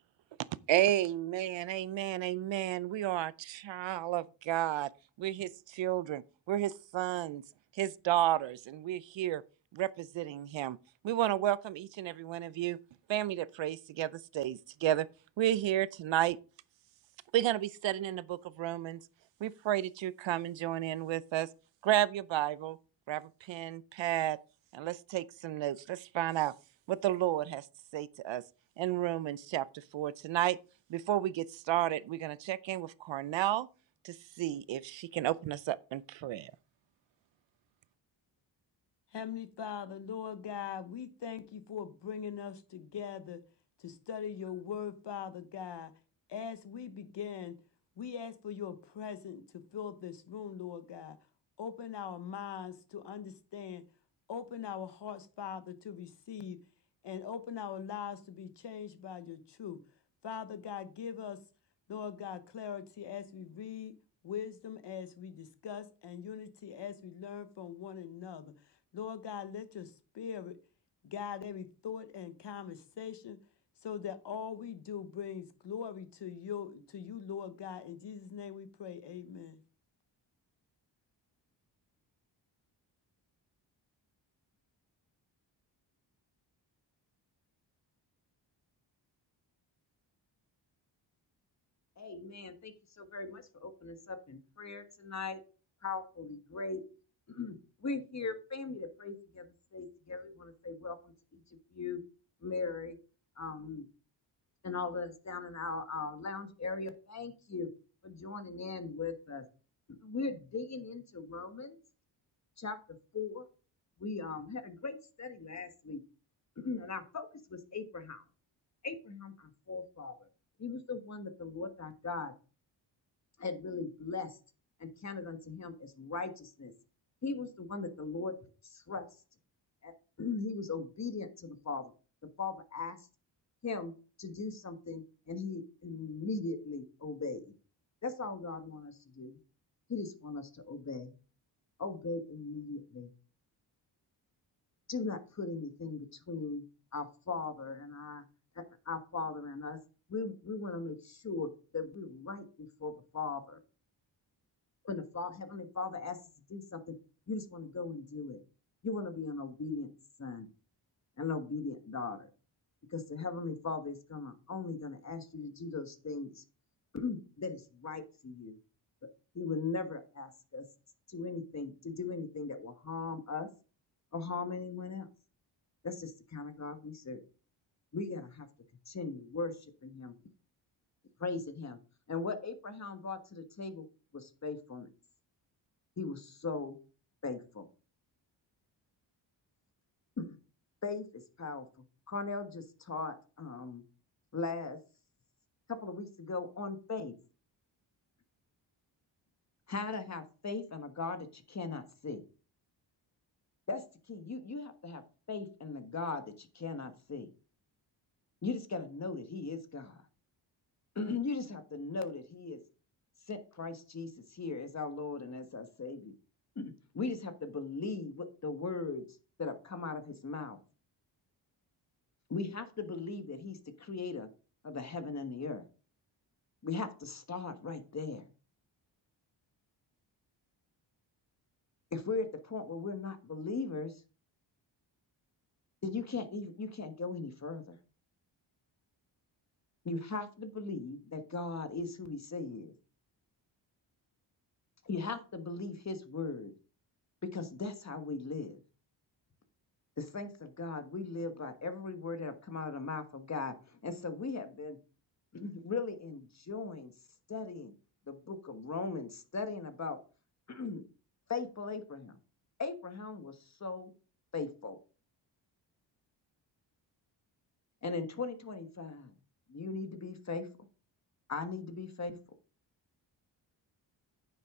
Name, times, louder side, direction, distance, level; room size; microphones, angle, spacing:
voice 1, 0.4-4.9 5.2-7.4 7.7-9.4 9.7-10.8 11.0-12.8 13.1-15.1 15.4-16.4 17.3-19.0 19.4-21.5 21.8-22.8 23.1-24.4 24.7-26.5 26.9-27.7 27.9-28.4 28.8-30.6 30.9-33.7 34.0-36.5, right 13 dB, 70° right, 0.6 m, -32 dB
voice 2, 39.1-43.4 43.8-45.9 46.3-47.6 48.0-51.2 51.6-53.8 54.3-56.6 57.0-59.8 60.2-61.4 61.9-63.9 64.2-68.5 68.9-70.6 71.0-73.4 73.8-79.6, left 8 dB, 60° left, 1.1 m, -41 dB
voice 3, 92.0-95.4 95.8-96.8 97.3-97.6 97.8-99.4 99.7-101.4 101.7-102.0 102.4-103.0 103.4-103.9 104.6-107.7 108.0-109.4 110.0-111.8 112.6-112.8 113.1-113.4 114.0-116.0 116.6-118.2 118.8-120.3 120.6-122.3 123.4-124.4 124.8-126.7 127.2-128.3 128.7-129.1 129.8-129.9 130.2-131.9 132.4-133.0 133.6-133.9 134.2-137.5 138.0-139.4 139.9-141.1 141.8-143.1 144.9-146.6 146.9-148.2 148.5-149.8 150.1-153.6 154.8-156.2 156.5-157.0 157.3-158.4 158.8-159.9 160.2-160.5 161.2-162.3 162.9-166.4 166.9-168.6 169.3-170.6 171.1-173.5 174.1-175.1 175.8-177.2 177.9-178.5 178.9-179.6 179.8-180.1 181.2-181.8 182.1-183.8 184.1-184.9 186.0-186.8 187.2-187.6 190.2-190.4 190.8-191.7 192.1-193.8 194.3-194.8 195.7-197.1 199.7-202.2 203.7-203.8 204.1-205.0 205.3-207.3 208.4-210.0 210.9-212.6 213.3-216.1 216.5-219.0 219.4-220.6 222.3-224.3 224.6-225.6 226.6-228.3 231.9-233.9 235.8-237.8 239.8-242.7 244.8-246.5 247.2-248.6 250.0-254.8 255.3-256.9 257.3-257.7 258.1-260.0 260.5-260.9 261.3-262.1 262.6-263.3 263.6-263.9 264.3-264.8 267.8-269.1 269.5-270.5 271.3-272.2, left 4 dB, 35° left, 1.4 m, -39 dB
9.5 x 6.7 x 3.7 m
cardioid pair, 75°, 46 cm